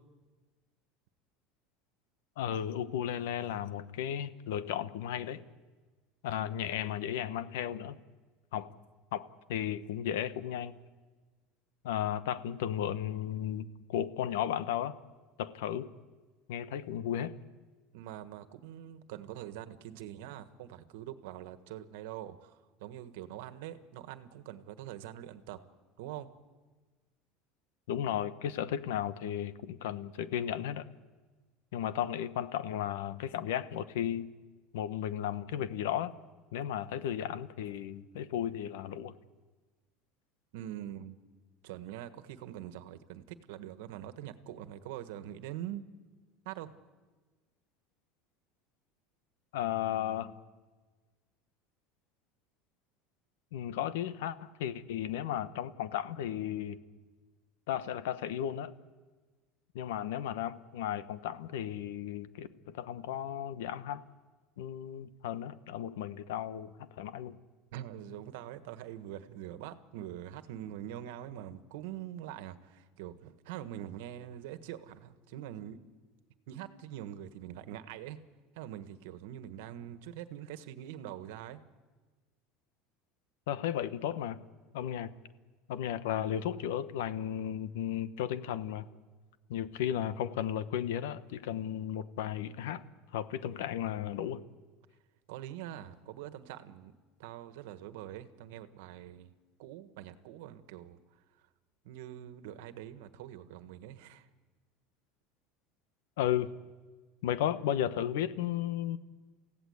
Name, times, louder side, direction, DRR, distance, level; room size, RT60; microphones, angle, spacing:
voice 1, 2.4-5.4 6.2-8.0 8.5-8.8 9.1-10.8 11.8-15.0 15.4-15.9 16.5-17.3 27.9-30.9 31.7-34.3 34.7-36.1 36.5-39.1 49.5-50.4 53.5-56.8 57.7-58.7 59.7-64.0 64.6-67.4 83.5-84.4 84.7-85.1 85.7-88.9 89.5-92.8 93.1-94.4 106.2-106.5 107.2-109.0, left 10 dB, 90° left, 13 dB, 1.1 m, -34 dB
voice 2, 17.9-25.6 26.0-26.3 40.5-41.2 41.6-45.8 46.4-46.7 67.7-75.8 76.5-78.2 78.5-81.6 95.3-96.9 97.2-99.3 99.6-101.0 101.8-104.3, right 12 dB, 80° right, 11 dB, 1.5 m, -44 dB
29.5 x 16.5 x 8.1 m, 1.3 s
supercardioid pair, 130°, 0 cm